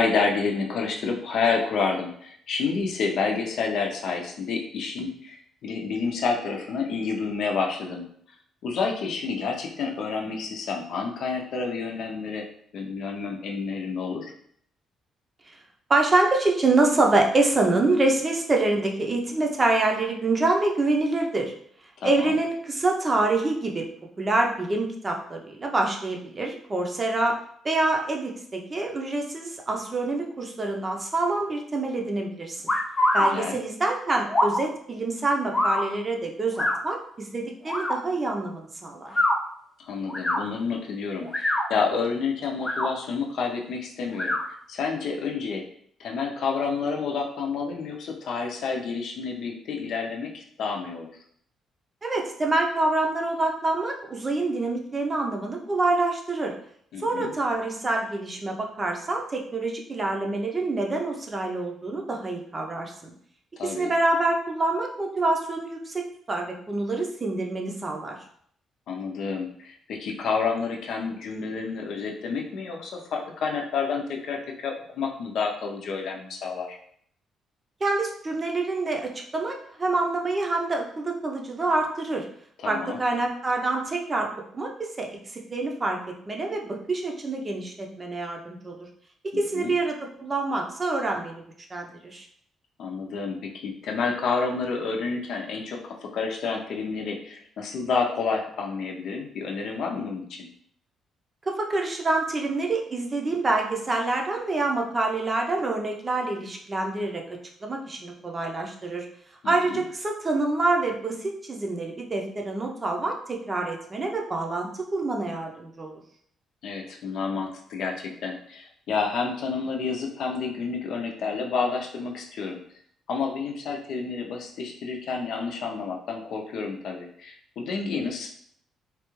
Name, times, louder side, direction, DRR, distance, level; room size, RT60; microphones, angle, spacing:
voice 1, 0.0-5.4 5.6-8.0 8.6-12.5 12.7-14.3 22.0-22.4 33.2-33.6 39.8-45.6 46.0-51.1 56.9-57.3 63.6-63.9 68.9-76.8 82.6-83.0 89.3-89.7 92.8-100.5 109.4-109.8 116.6-122.6 123.1-128.3, left 5 dB, 75° left, 1 dB, 0.6 m, -29 dB
voice 2, 15.9-21.5 22.0-23.9 24.2-27.4 27.6-32.6 33.1-39.1 52.0-56.5 57.0-63.1 63.6-68.2 77.8-82.3 82.7-85.1 85.5-86.0 86.3-88.9 89.4-91.4 91.7-92.3 101.5-107.2 107.6-109.1 109.4-116.0, right 2 dB, 30° right, 1 dB, 0.6 m, -26 dB
sound 1, 32.7-33.3 34.3-34.6 35.5-35.8 36.6-36.8 37.7-37.9 39.0-39.3 40.1-40.4 41.2-41.7 42.5-42.9 44.1-44.4, left 1 dB, 20° left, 0.6 m, -23 dB
3.3 x 2.4 x 3.0 m, 0.64 s
cardioid pair, 90°, 0 cm